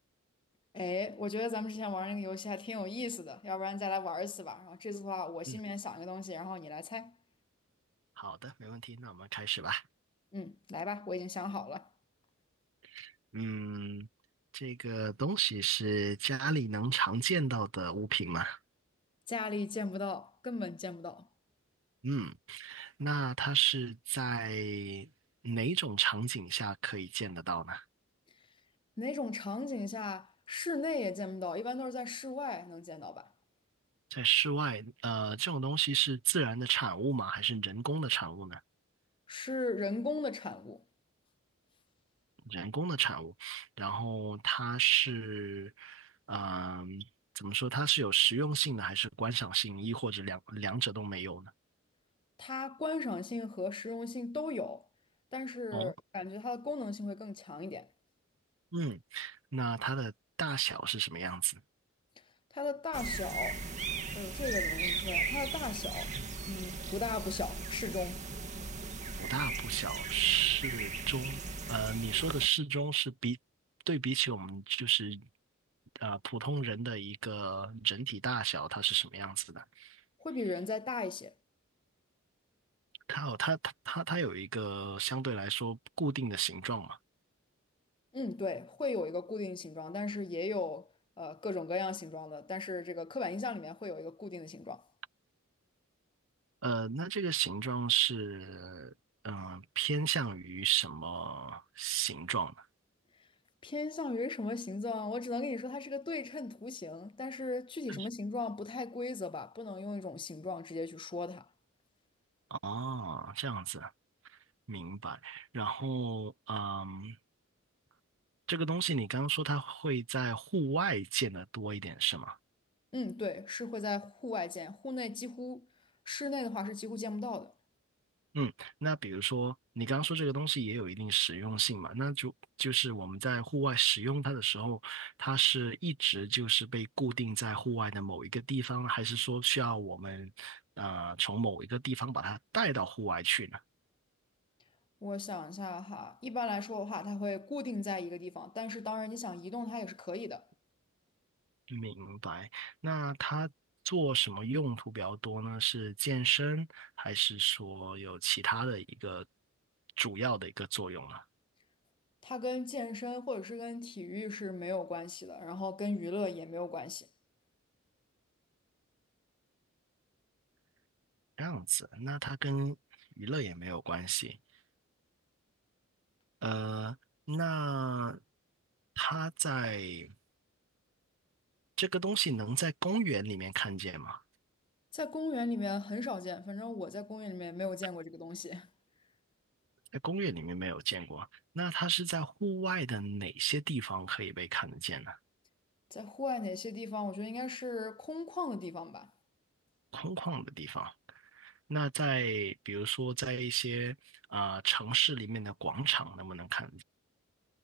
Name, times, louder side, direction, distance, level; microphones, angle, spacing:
voice 1, 0.7-7.1 10.3-11.9 19.3-21.3 29.0-33.3 39.3-40.8 52.4-54.9 55.3-57.9 62.5-63.7 64.1-66.1 66.5-68.2 80.2-81.3 88.1-90.9 91.2-94.8 103.6-111.5 122.9-125.7 126.1-127.5 145.0-150.5 162.2-167.1 184.9-188.7 195.9-199.1, left 3 dB, 25° left, 0.5 m, -37 dB
voice 2, 8.2-9.8 12.9-14.1 14.5-18.6 22.0-25.1 25.4-27.8 34.1-38.6 42.4-47.0 47.3-51.5 55.7-55.9 58.7-60.1 60.4-61.6 66.2-66.3 69.2-71.4 71.7-73.4 73.9-75.3 76.0-80.0 83.1-87.0 96.6-98.9 99.2-102.5 107.9-108.1 112.5-113.9 114.7-117.2 118.5-122.4 128.3-132.3 132.6-143.6 151.7-153.5 153.8-159.2 160.0-161.2 171.4-172.7 173.2-174.4 176.4-177.0 177.3-178.2 179.0-180.1 181.8-184.2 189.9-191.3 191.5-195.2 199.9-200.9 201.3-203.9 204.3-206.8, right 6 dB, 65° right, 1.1 m, -33 dB
sound 1, 62.9-72.5, right 4 dB, 35° right, 2.1 m, -37 dB
head